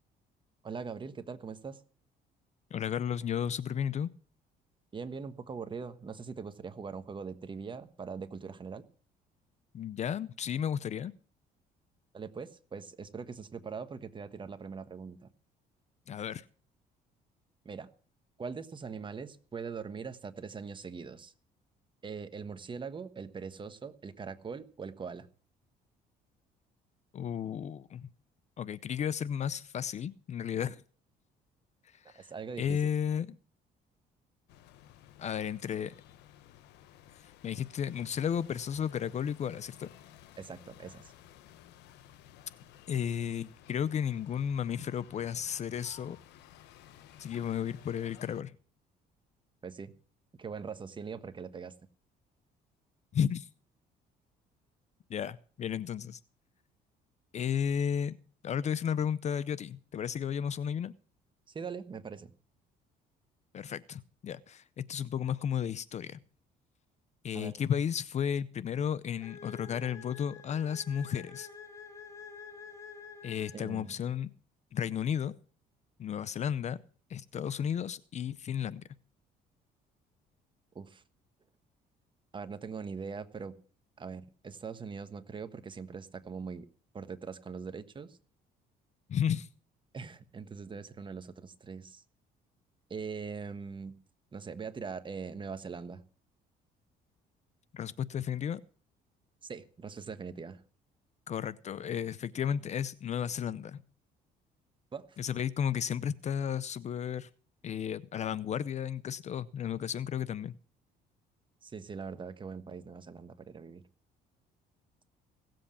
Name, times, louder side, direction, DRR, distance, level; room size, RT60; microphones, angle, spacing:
voice 1, 0.6-1.8 4.9-8.8 12.1-15.3 17.6-17.9 18.4-21.3 22.0-25.3 32.1-32.8 40.4-41.1 49.6-49.9 50.4-51.7 61.5-62.3 67.3-67.5 73.5-74.0 80.7-81.0 82.3-83.6 84.0-86.6 86.9-88.2 89.9-92.0 92.9-94.0 94.3-96.0 99.4-100.6 104.9-105.2 111.6-113.8, right 5 dB, 30° right, 11 dB, 1.2 m, -42 dB
voice 2, 2.7-4.1 9.7-11.1 16.1-16.4 27.1-28.1 28.6-30.8 32.1-32.3 32.6-33.3 35.2-35.9 37.4-39.9 42.9-46.2 47.2-48.5 53.1-53.5 55.1-56.2 57.3-58.2 58.4-60.9 63.5-66.2 67.2-71.5 73.2-74.3 74.7-75.3 76.0-76.8 77.1-78.8 89.1-89.5 97.7-98.6 101.3-103.8 105.2-107.3 107.6-110.5, left 8 dB, 40° left, 18 dB, 0.6 m, -33 dB
sound 1, 34.5-48.4, left 11 dB, 85° left, 1.1 m, -56 dB
sound 2, 69.2-74.1, left 5 dB, 20° left, 2.7 m, -49 dB
17.0 x 7.8 x 7.1 m, 0.43 s
cardioid pair, 110°, 17 cm